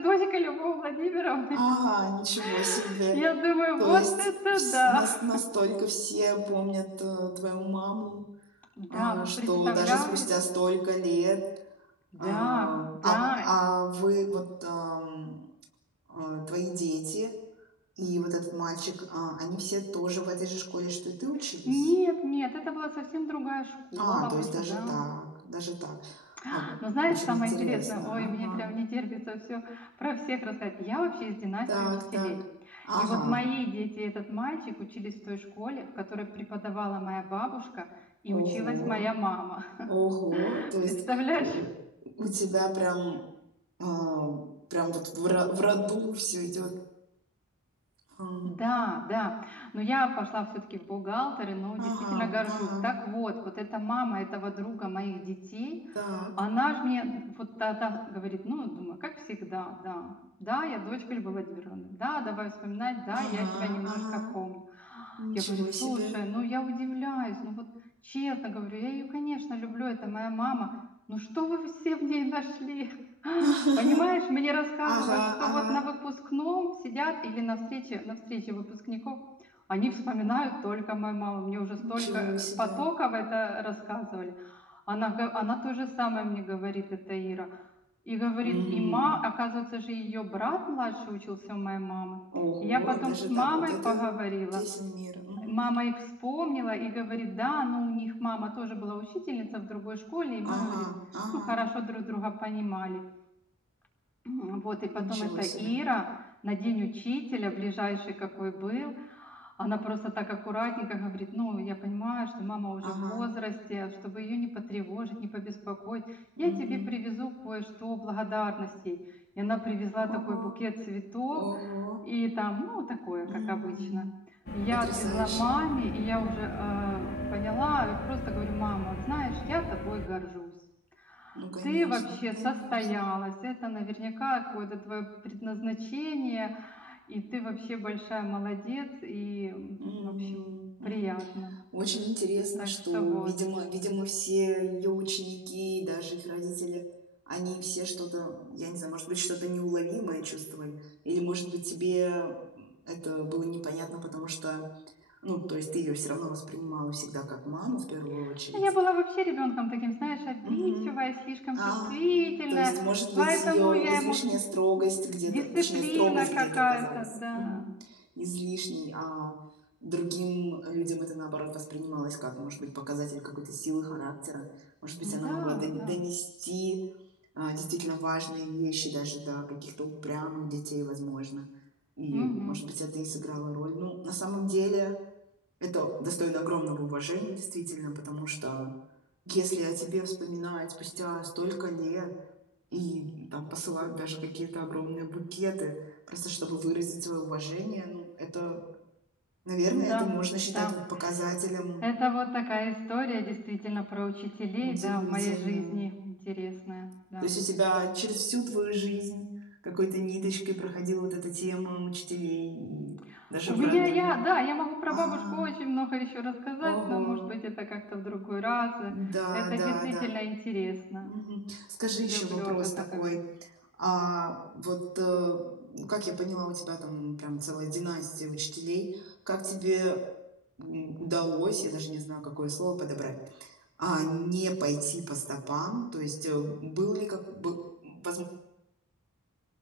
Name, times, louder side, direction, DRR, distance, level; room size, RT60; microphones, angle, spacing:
voice 1, 0.0-1.6 2.4-5.2 8.8-10.3 12.1-13.4 21.7-25.0 26.4-32.4 32.7-34.6 34.9-37.9 38.2-39.9 40.3-40.7 41.1-41.6 48.4-55.8 56.1-60.1 60.4-67.6 68.0-70.7 71.1-73.0 73.2-79.2 79.7-87.5 88.1-92.2 92.6-94.6 95.4-100.8 101.3-103.0 104.2-106.0 106.4-116.0 116.4-119.0 119.4-121.4 122.0-124.0 124.5-130.5 131.1-140.5 140.8-141.5 142.6-143.3 158.5-162.7 163.2-164.4 165.3-167.7 175.0-176.0 182.1-182.6 199.7-200.1 200.4-200.7 201.8-207.3 213.1-213.2 213.5-218.9 219.3-221.1 222.1-223.1, left 1 dB, 5° left, 1 dB, 4.1 m, -32 dB
voice 2, 1.5-3.2 3.8-4.1 4.6-8.3 8.9-11.4 12.2-15.5 16.1-17.3 18.0-21.7 24.0-28.7 31.7-32.3 32.8-33.4 38.3-39.1 39.9-40.9 41.3-41.7 42.2-43.2 43.8-46.7 48.2-48.5 51.8-52.9 56.0-56.3 63.1-64.4 65.2-66.2 73.4-74.0 74.8-75.8 81.8-82.8 88.4-89.1 92.3-94.1 94.5-95.6 100.4-101.6 104.8-105.7 112.8-113.3 116.4-116.9 120.0-120.5 121.3-122.0 123.2-124.1 124.8-125.5 131.3-133.0 139.8-141.1 141.7-146.8 147.3-150.7 151.1-154.6 155.2-158.6 160.4-161.0 161.6-167.0 167.3-167.7 167.9-169.3 169.8-174.5 174.8-176.8 177.4-181.4 182.0-184.9 185.6-188.7 189.3-192.1 192.7-195.7 196.1-198.6 199.5-201.9 204.6-205.9 207.2-209.3 209.6-213.0 213.3-214.1 214.9-215.5 216.6-217.2 218.9-220.1 221.0-223.2 223.8-230.0 230.6-237.6 237.8-238.2, right 2 dB, 70° right, 2 dB, 3.8 m, -32 dB
sound 1, 124.5-130.1, left 1 dB, 50° left, 3.4 m, -36 dB
28.0 x 18.5 x 8.4 m, 0.79 s
head